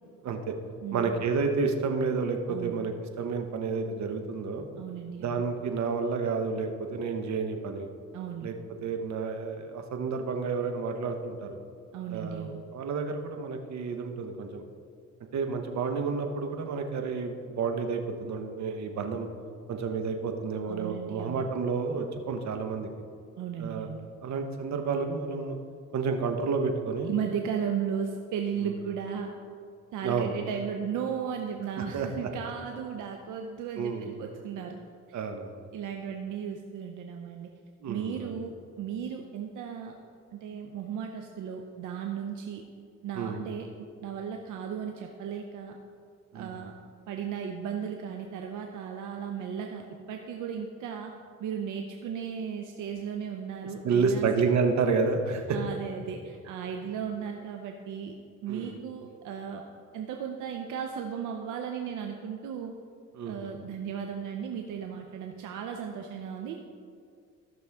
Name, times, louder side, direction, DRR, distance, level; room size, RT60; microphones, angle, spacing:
voice 1, 0.2-0.5 0.9-4.7 5.2-7.9 8.4-8.5 8.8-11.5 12.1-14.6 15.3-19.3 19.7-22.9 23.6-23.9 24.2-25.6 25.9-27.1 28.6-28.7 30.0-30.3 31.8-32.3 33.8-34.2 35.1-35.6 37.8-38.4 43.1-43.4 46.3-46.5 53.8-55.4 58.5-58.7 63.1-63.5, right 5 dB, 65° right, 5 dB, 1.1 m, -30 dB
voice 2, 2.5-2.8 4.8-5.4 8.1-8.5 11.9-12.6 20.6-21.5 23.4-24.1 27.1-29.3 29.9-34.8 35.7-37.5 37.9-40.0 40.3-42.6 43.0-43.7 44.0-45.8 46.3-46.7 47.1-51.1 51.4-54.3 55.3-58.2 58.4-59.6 59.9-62.7 63.3-66.7, right 7 dB, 85° right, 3 dB, 0.7 m, -35 dB
14.5 x 6.2 x 3.5 m, 2.2 s
cardioid pair, 90°, 30 cm